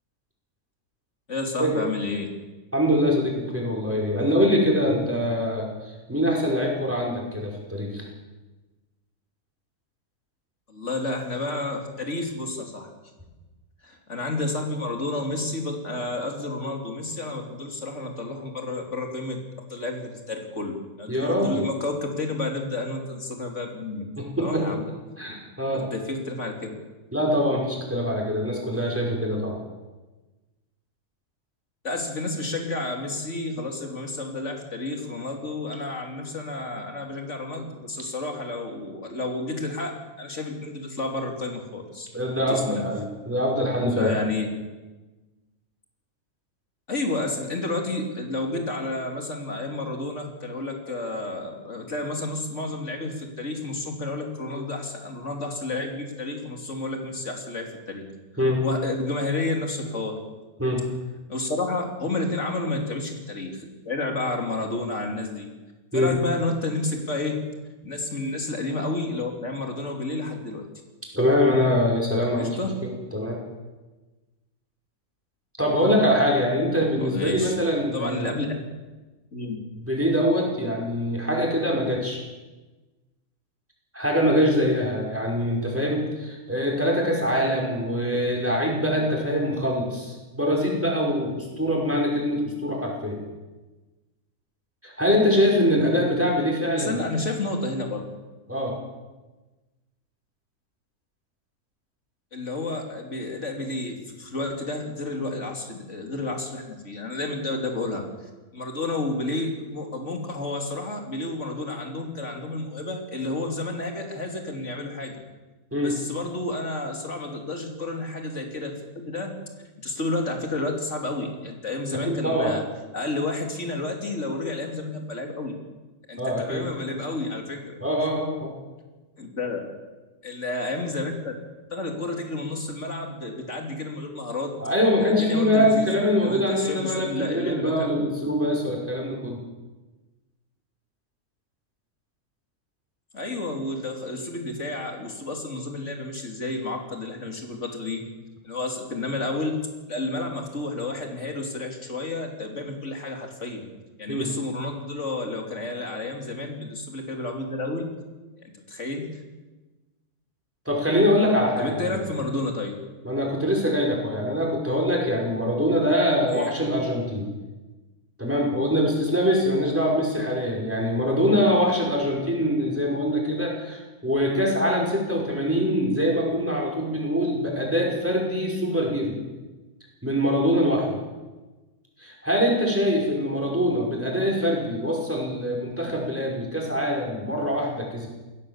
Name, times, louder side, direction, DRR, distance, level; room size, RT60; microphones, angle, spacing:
voice 1, 1.3-2.3 10.7-12.9 13.8-24.1 24.4-24.9 25.7-26.7 31.8-42.1 42.4-42.8 44.0-44.5 46.9-58.1 58.6-60.2 61.3-65.5 65.9-67.4 67.9-70.7 72.4-72.8 77.0-77.6 77.9-78.5 79.3-79.6 96.8-98.0 102.3-108.0 108.5-115.2 115.8-119.4 119.8-122.6 122.9-125.5 126.1-127.8 129.2-129.7 130.2-131.3 131.7-134.6 135.0-138.2 143.1-148.0 148.4-153.7 154.0-157.9 158.4-159.2 161.6-162.8 166.3-166.5, left 2 dB, 50° left, 2 dB, 3.4 m, -31 dB
voice 2, 2.7-8.0 21.1-21.7 24.2-24.6 25.2-25.8 27.1-29.6 42.1-44.2 58.4-58.6 60.6-60.9 65.9-66.1 71.1-73.4 75.6-78.3 79.9-82.2 83.9-93.2 94.8-97.0 98.5-98.8 115.7-115.9 122.1-122.6 126.2-126.6 127.8-128.5 134.6-139.4 154.1-154.3 160.7-162.0 163.0-167.3 168.2-179.2 180.0-180.9 182.0-188.1, equal, 10° right, -1 dB, 5.6 m, -24 dB
21.0 x 17.5 x 7.3 m, 1.2 s
omnidirectional pair, 1.6 m